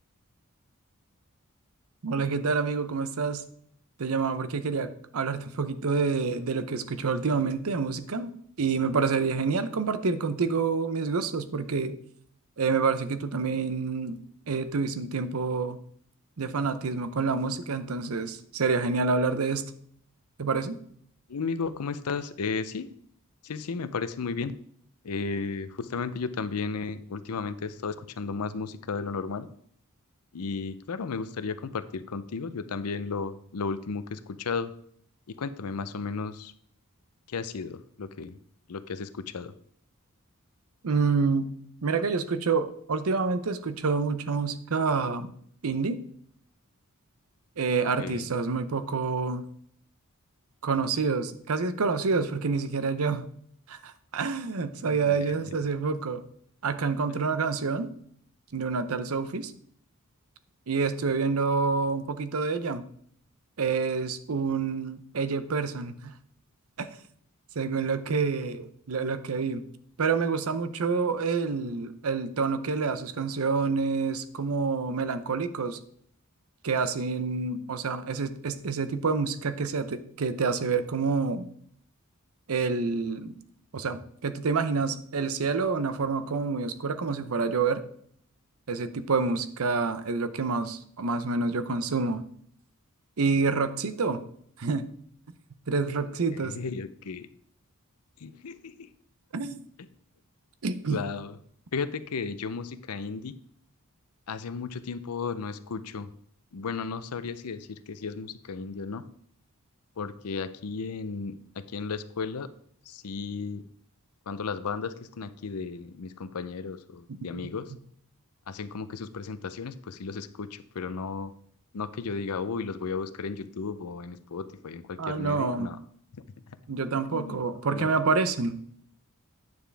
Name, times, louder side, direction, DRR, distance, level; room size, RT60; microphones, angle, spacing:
voice 1, 2.0-3.4 4.0-8.3 8.6-12.0 12.6-14.2 14.5-15.8 16.4-19.7 20.4-20.8 40.8-41.5 41.8-45.3 45.6-46.0 47.6-49.4 50.6-53.2 53.7-56.2 56.6-57.9 58.5-59.5 60.7-62.9 63.6-66.1 66.8-66.9 67.6-69.6 70.0-75.8 76.6-81.5 82.5-83.3 83.7-87.9 88.7-92.2 93.2-94.2 94.6-94.9 95.7-96.6 99.3-99.6 100.6-101.1 117.3-117.5 125.0-125.7 126.7-128.6, right 4 dB, 70° right, 12 dB, 0.7 m, -28 dB
voice 2, 21.3-22.9 23.4-24.5 25.0-29.5 30.3-34.7 35.3-36.5 37.3-38.4 38.7-39.5 48.0-48.3 54.8-55.3 96.1-97.3 98.2-98.9 100.9-101.4 101.7-103.4 104.3-106.1 106.5-109.0 110.0-112.5 112.9-113.7 114.3-117.7 118.5-121.3 121.7-125.8 126.1-126.2 127.1-127.4 127.7-128.0, left 4 dB, 90° left, 13 dB, 0.6 m, -34 dB
9.4 x 6.9 x 3.4 m, 0.64 s
head